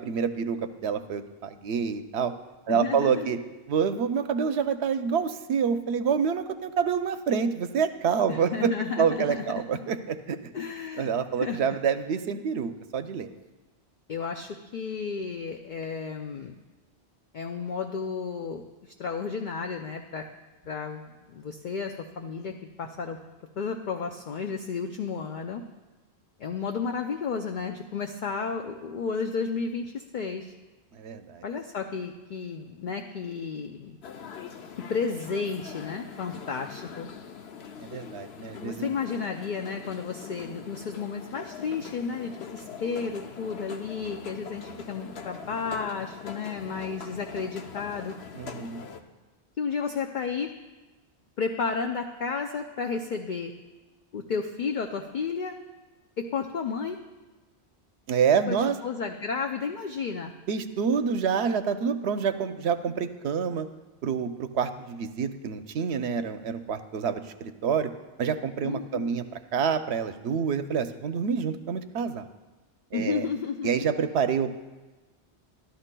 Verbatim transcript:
primeira peruca dela foi eu que paguei e tal. Ela falou que: "Vo meu cabelo já vai estar igual o seu", eu falei: "Igual o meu não que eu tenho cabelo na frente, você é calva". Falou que ela é calva. Mas ela falou que já deve vir sem peruca, só de lente. Eu acho que é é um modo extraordinário, né, pra pra você e a sua família que passaram por todas as provações nesse último ano. É um modo maravilhoso, né, de começar o o ano de dois mil e vinte e seis. É verdade. Olha só que que, né, que que presente, né, fantástico. É verdade, né, às Você vezes imaginaria, né, quando você nos seus momentos mais tristes, né, de desespero, tudo ali, que às vezes a gente fica muito pra baixo, né, mais desacreditado, uhum. que um dia você ia estar aí preparando a casa para receber o teu filho ou a tua filha e com a tua mãe, É, tua nossa, esposa grávida, imagina. fiz tudo já, já tá tudo pronto, já com já comprei cama pro pro quarto de visita que não tinha, né, era era um quarto que eu usava de escritório, mas já comprei uma caminha pra cá, pra elas duas. Eu falei: "Ó, vocês vão dormir junto, cama de casal". Eh, e aí já preparei o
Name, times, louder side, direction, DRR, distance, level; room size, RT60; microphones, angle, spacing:
voice 1, 0.0-2.3 2.7-3.4 3.7-8.7 9.0-10.4 11.0-13.3 30.9-31.4 37.8-38.9 48.3-48.8 58.1-58.8 60.5-63.7 64.0-67.9 68.2-72.3 72.9-73.3 73.6-74.6, right 6 dB, 75° right, 9 dB, 0.8 m, -27 dB
voice 2, 2.7-3.4 8.3-9.9 10.5-11.8 14.1-16.5 17.3-20.2 20.6-23.2 23.6-25.6 26.4-30.5 31.4-34.0 34.9-37.1 38.6-48.1 49.6-50.5 51.4-53.5 54.1-55.5 56.2-57.0 58.5-60.3 68.6-69.1 72.9-73.7, left 5 dB, 55° left, 3 dB, 0.6 m, -32 dB
sound 1, 34.0-49.0, left 6 dB, 75° left, 0.9 m, -42 dB
13.0 x 12.5 x 2.2 m, 1.2 s
omnidirectional pair, 1.1 m